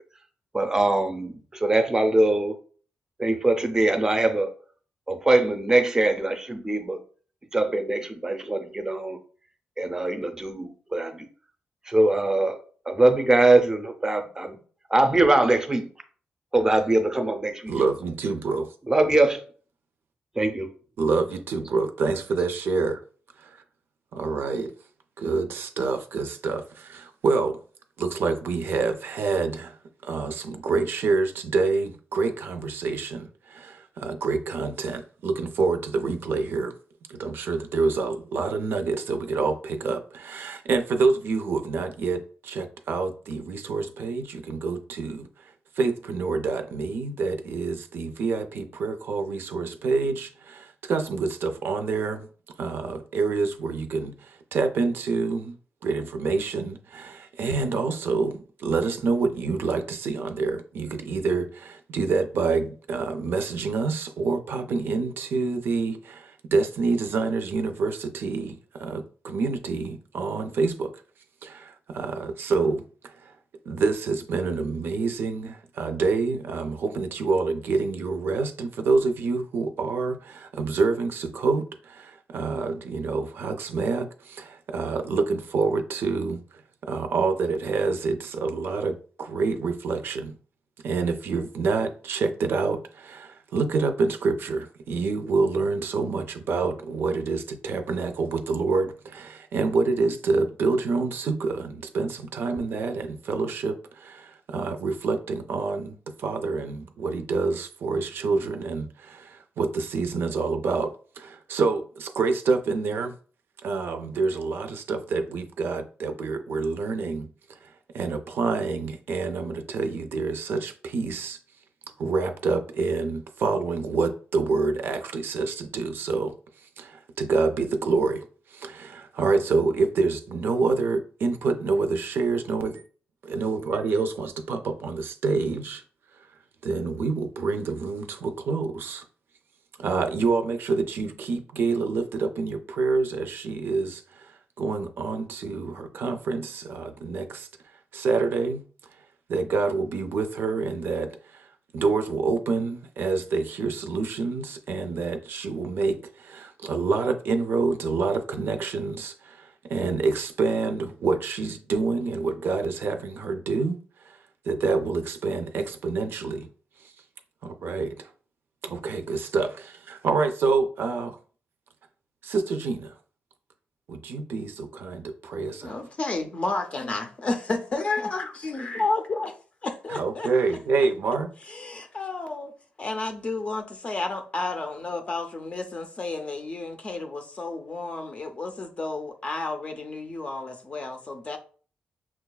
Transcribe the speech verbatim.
But um, so that's my little thing for today. I know I have a appointment next Saturday that I should be able to jump in next week. But I just want to get on and uh, you know, do what I do. So uh, I love you guys, and hope I, I, I'll be around next week. Hope I'll be able to come on next week. Love you too, bro. Love you. Thank you. Love you too, bro. Thanks for that share. All right. Good stuff. Good stuff. Well, looks like we have had uh, some great shares today. Great conversation. Uh, great content. Looking forward to the replay here. I'm sure that there was a lot of nuggets that we could all pick up. And for those of you who have not yet checked out the resource page, you can go to faithpreneur dot me. That is the V I P prayer call resource page. It's got some good stuff on there, uh, areas where you can tap into, great information, and also let us know what you'd like to see on there. You could either do that by uh, messaging us or popping into the Destiny Designers University uh, community on Facebook. Uh, so this has been an amazing uh, day. I'm hoping that you all are getting your rest. And for those of you who are observing Sukkot, uh, you know, Hag Sameach, uh, looking forward to uh, all that it has. It's a lot of great reflection. And if you've not checked it out, look it up in Scripture. You will learn so much about what it is to tabernacle with the Lord and what it is to build your own sukkah and spend some time in that and fellowship, uh, reflecting on the Father and what he does for his children and what the season is all about. So it's great stuff in there. Um, there's a lot of stuff that we've got that we're we're learning and applying, and I'm going to tell you, there is such peace wrapped up in following what the Word actually says to do. So to God be the glory. All right, so if there's no other input, no other shares, no other, and nobody else wants to pop up on the stage, then we will bring the room to a close. Uh, you all make sure that you keep Gayla lifted up in your prayers as she is going on to her conference uh, the next Saturday, that God will be with her and that doors will open as they hear solutions, and that she will make a lot of inroads, a lot of connections, and expand what she's doing and what God is having her do, that that will expand exponentially. All right. Okay, good stuff. All right, so uh, Sister Gina, would you be so kind to pray us out? Okay, Mark and I. Okay. Okay. Hey, Mark. Oh, and I do want to say I don't I don't know if I was remiss in saying that you and Katie was so warm. It was as though I already knew you all as well. So that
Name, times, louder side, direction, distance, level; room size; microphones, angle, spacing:
voice 1, 0.5-2.6 3.2-4.5 5.1-7.0 7.5-9.2 9.8-11.3 11.9-12.6 12.9-14.6 14.9-15.9 16.5-17.7 18.9-19.4 20.4-20.7, right 2 dB, 15° right, 0.5 m, -22 dB
voice 2, 17.7-18.7 21.0-23.0 23.4-23.5 24.1-24.7 25.2-27.6 28.0-36.7 37.1-52.3 52.6-55.6 55.8-70.9 71.4-73.3 73.7-90.4 90.8-113.1 113.6-117.3 117.6-121.4 122.0-126.3 126.8-128.2 128.5-132.8 133.2-135.8 136.6-139.0 139.8-147.5 147.9-148.6 149.3-151.5 151.7-163.8 164.1-164.2 164.5-166.5 166.8-166.9 167.4-168.1 168.6-171.2 172.2-172.9 173.9-175.8 179.9-181.3, right 4 dB, 70° right, 0.4 m, -27 dB
voice 3, 175.6-179.4 179.6-180.6 181.5-182.5 182.8-191.4, left 3 dB, 35° left, 0.5 m, -31 dB
5.9 x 2.3 x 2.2 m
wide cardioid pair, 145°, 4 cm